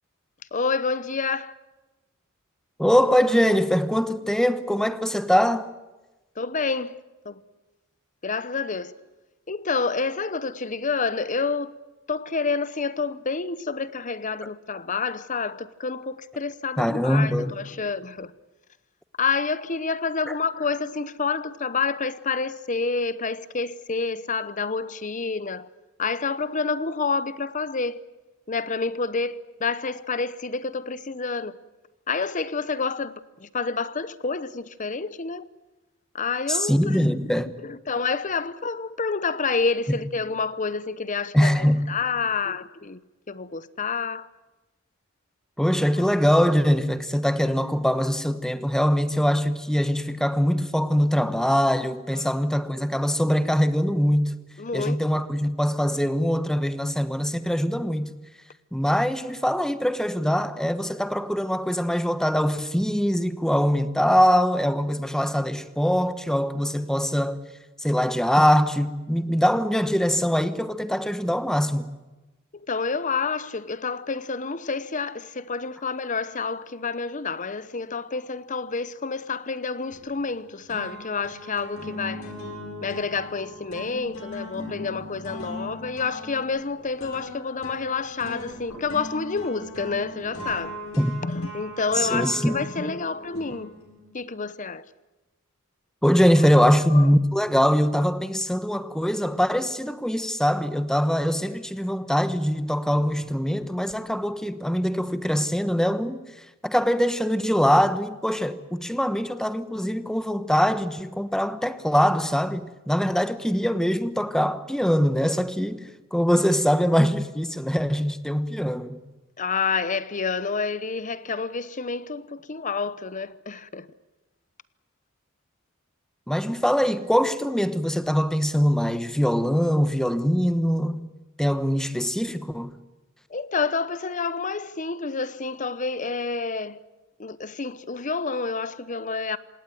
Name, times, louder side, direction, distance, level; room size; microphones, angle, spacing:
voice 1, 0.5-1.5 6.4-7.0 7.2-7.4 8.2-8.9 9.5-11.7 12.1-18.3 19.2-25.7 26.0-28.0 28.5-31.5 32.1-35.5 36.1-43.0 43.3-44.3 52.1-52.3 54.6-55.0 72.5-82.3 82.8-90.8 91.2-93.7 94.1-94.8 96.4-96.5 96.9-97.1 119.4-123.9 133.3-136.8 137.2-139.4, left 4 dB, 35° left, 0.9 m, -28 dB
voice 2, 2.8-5.7 16.8-17.5 36.5-37.5 39.9-40.0 41.3-41.9 45.6-54.3 54.7-58.1 58.7-67.4 67.8-71.9 91.0-91.1 92.0-92.6 96.0-106.2 106.6-119.0 126.3-131.1 131.4-132.7, equal, 5° left, 1.1 m, -23 dB
sound 1, 79.9-80.4 80.7-94.1, left 1 dB, 80° left, 7.8 m, -39 dB
27.5 x 18.0 x 9.4 m
head